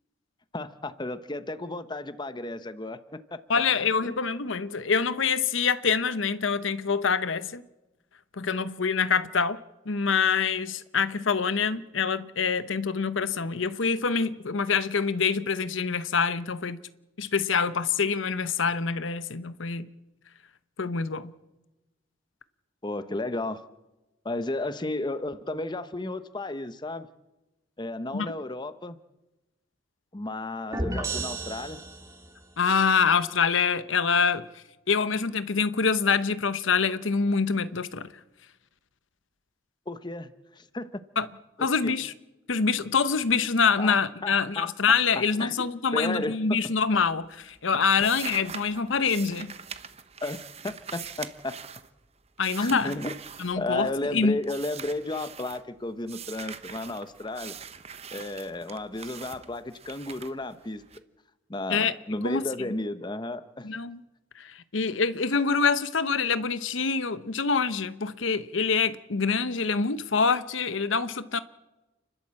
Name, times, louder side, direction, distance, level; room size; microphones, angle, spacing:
voice 1, 0.5-3.4 3.8-4.1 22.8-23.6 24.2-27.1 27.8-29.0 30.1-31.8 39.9-41.0 41.6-41.9 43.8-45.0 45.4-45.6 45.9-46.4 48.0-48.3 50.2-51.6 52.6-53.2 53.6-57.6 58.1-60.8 61.5-63.7, left 2 dB, 25° left, 0.9 m, -33 dB
voice 2, 3.5-7.6 8.4-16.8 17.2-19.9 20.8-21.3 28.1-28.3 32.6-34.4 34.9-38.1 41.2-41.3 41.6-42.1 42.5-49.5 52.4-52.9 53.4-54.4 61.7-61.9 62.2-62.4 63.6-64.0 64.4-71.4, left 5 dB, 75° left, 0.9 m, -25 dB
sound 1, 30.7-32.4, right 2 dB, 15° right, 2.1 m, -33 dB
sound 2, 46.6-47.1 47.3-54.1 54.4-55.6 56.1-61.0, right 7 dB, 35° right, 0.9 m, -43 dB
30.0 x 12.0 x 7.6 m
head